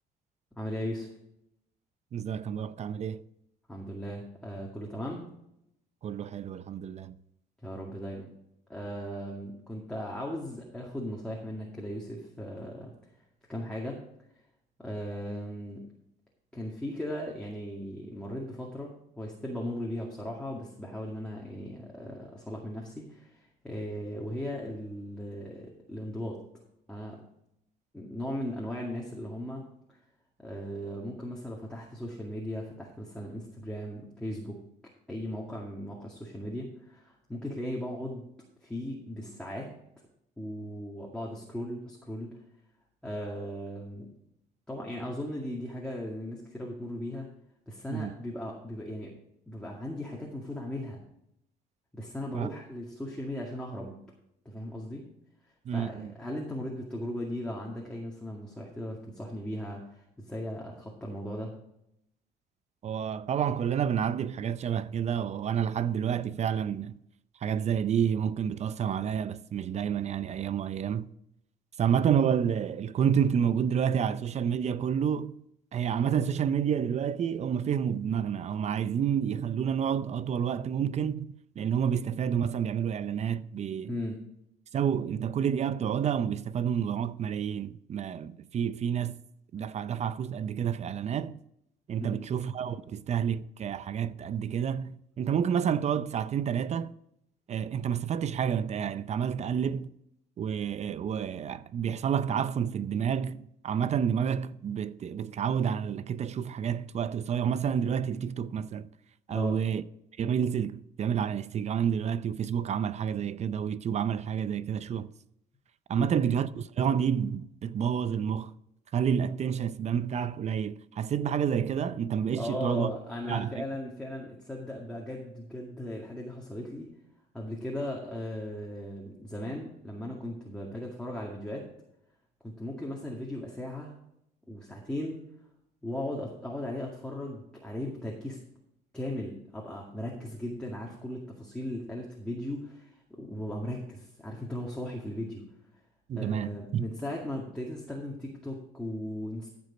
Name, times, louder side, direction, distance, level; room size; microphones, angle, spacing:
voice 1, 0.6-1.1 3.7-5.2 7.6-8.3 8.7-12.9 13.5-14.0 14.8-15.9 16.5-26.4 26.9-27.2 27.9-29.6 29.9-30.0 30.4-34.6 35.1-38.3 38.6-39.7 40.4-42.3 43.0-44.1 44.7-47.3 47.7-49.2 49.5-51.0 51.9-54.0 54.5-55.0 55.7-61.6 83.9-84.2 92.0-92.1 109.3-109.6 115.9-116.1 122.4-126.9 127.3-131.7 132.4-133.9 134.5-135.2 135.8-138.4 138.9-145.4 146.2-149.6, left 1 dB, 5° left, 2.1 m, -37 dB
voice 2, 2.1-3.2 6.0-7.2 47.9-48.1 52.3-52.5 55.7-56.1 62.8-67.0 67.4-71.1 71.8-75.3 75.7-83.9 84.7-89.2 89.5-91.4 91.9-96.9 97.5-99.9 100.4-108.9 109.3-109.8 110.2-115.1 115.9-118.5 118.9-122.9 123.3-123.6 146.1-146.9, right 8 dB, 40° right, 0.5 m, -29 dB
14.5 x 5.1 x 5.1 m
cardioid pair, 110°, 17 cm